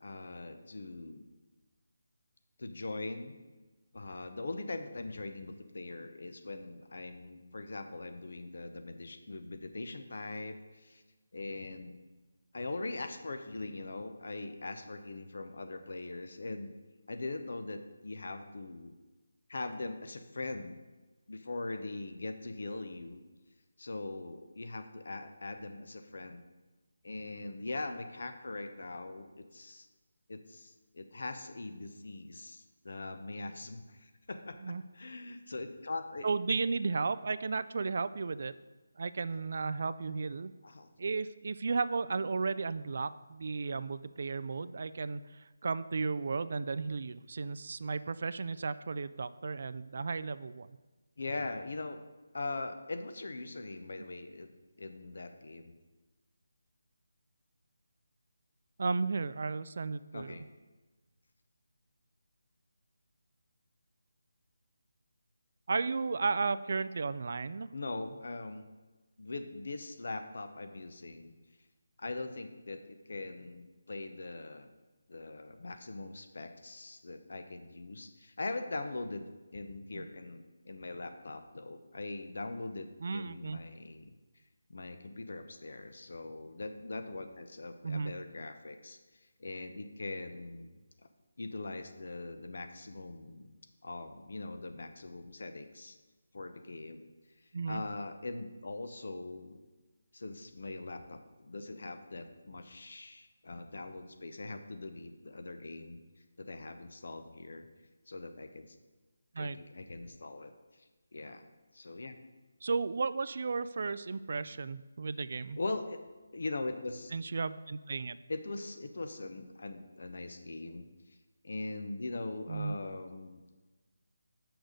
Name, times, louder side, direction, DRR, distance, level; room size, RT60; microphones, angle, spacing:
voice 1, 0.0-1.3 2.6-3.4 3.9-11.0 11.3-12.0 12.5-16.7 17.1-18.9 19.5-20.7 21.3-23.2 23.8-26.4 27.0-29.9 30.3-34.6 34.9-36.3 40.6-40.9 51.2-52.0 52.3-55.7 60.1-60.4 67.7-68.7 69.2-71.3 72.0-74.7 75.1-84.1 84.7-89.0 89.4-90.8 91.4-93.4 93.8-96.0 96.3-97.1 97.7-99.6 100.1-106.0 106.4-107.7 108.1-108.8 109.4-110.5 110.8-111.4 111.7-112.1 115.6-116.0 116.3-117.1 118.3-120.9 121.4-123.5, left 2 dB, 65° left, 8 dB, 0.8 m, -41 dB
voice 2, 36.2-38.5 39.0-40.5 41.0-50.8 58.8-60.3 65.7-67.7 79.9-80.1 83.0-83.6 87.8-88.1 97.5-97.8 109.3-109.6 112.6-115.6 117.1-118.2 122.5-122.8, right 4 dB, 55° right, 15 dB, 0.3 m, -34 dB
6.1 x 5.2 x 6.4 m, 1.2 s
figure-of-eight pair, 165°, 0 cm